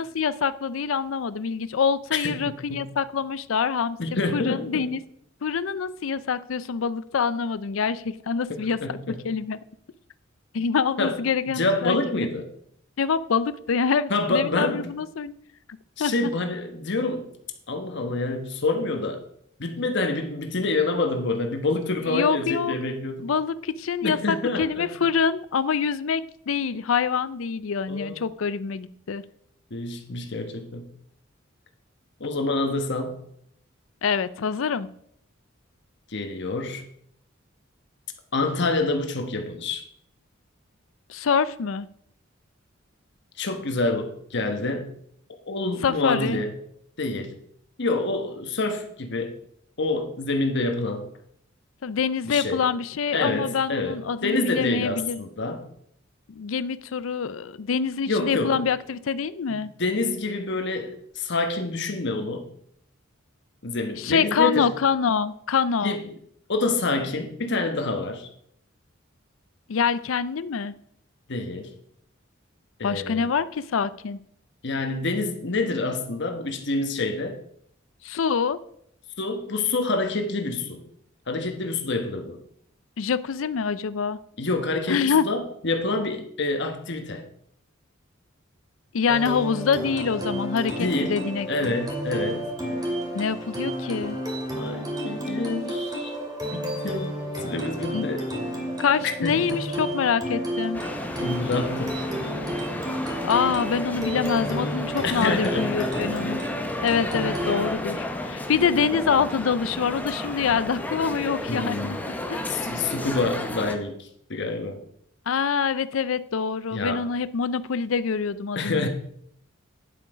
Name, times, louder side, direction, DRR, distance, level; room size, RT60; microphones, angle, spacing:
voice 1, 0.0-4.0 4.3-5.0 5.4-8.8 9.1-9.6 10.5-12.3 13.0-15.3 16.0-16.3 22.1-22.7 23.2-29.2 34.0-34.9 41.1-41.9 45.8-46.4 51.8-55.2 56.3-59.7 64.0-66.0 69.7-70.7 72.8-74.2 78.0-78.6 83.0-84.2 84.9-85.2 88.9-91.8 93.1-94.2 97.9-98.1 98.8-100.8 103.2-106.4 106.8-112.0 112.3-112.5 115.3-118.9, left 6 dB, 85° left, 16 dB, 0.5 m, -25 dB
voice 2, 2.2-2.9 4.0-4.8 8.5-9.2 11.0-11.2 11.5-12.5 14.1-14.9 16.0-17.3 17.7-19.2 19.6-23.3 24.0-24.9 27.9-28.2 29.7-30.9 32.2-33.2 36.1-36.9 38.3-39.8 43.4-44.9 45.5-46.5 47.0-47.3 47.8-49.4 49.8-51.1 52.2-52.6 53.1-55.6 58.1-58.6 59.5-62.5 63.6-64.7 65.8-66.0 66.5-68.3 71.3-71.7 72.8-73.3 74.6-77.4 79.2-80.8 81.3-82.4 84.4-87.2 90.8-91.2 91.5-92.5 94.6-96.1 96.5-98.3 99.2-99.6 101.2-102.0 105.0-105.9 111.5-112.0 112.5-114.8 116.7-117.0 118.5-118.9, left 3 dB, 60° left, 6 dB, 1.2 m, -27 dB
sound 1, 89.1-107.7, equal, 20° right, 2.5 m, -31 dB
sound 2, 100.7-113.8, left 1 dB, 10° left, 1.0 m, -32 dB
10.0 x 7.8 x 5.0 m, 0.70 s
head